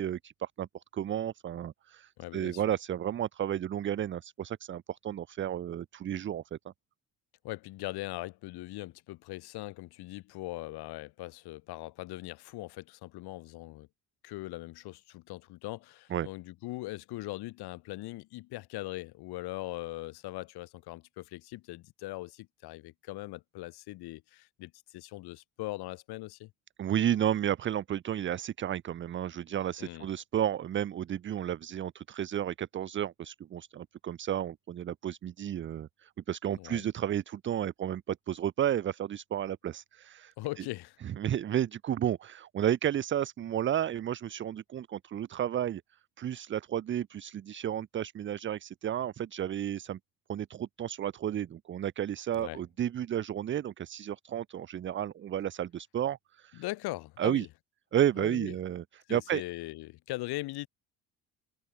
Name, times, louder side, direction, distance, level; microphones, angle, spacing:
voice 1, 0.0-6.7 16.1-16.3 26.8-40.6 41.0-45.8 46.2-50.0 50.3-56.6 57.2-57.5 57.9-59.4, right 10 dB, 30° right, 0.5 m, -32 dB
voice 2, 2.2-2.6 7.4-13.9 14.2-26.5 29.8-30.1 36.5-36.8 40.4-41.0 52.3-52.6 56.5-57.5 58.2-58.5 59.1-60.7, left 19 dB, 80° left, 2.3 m, -40 dB
cardioid pair, 110°, 38 cm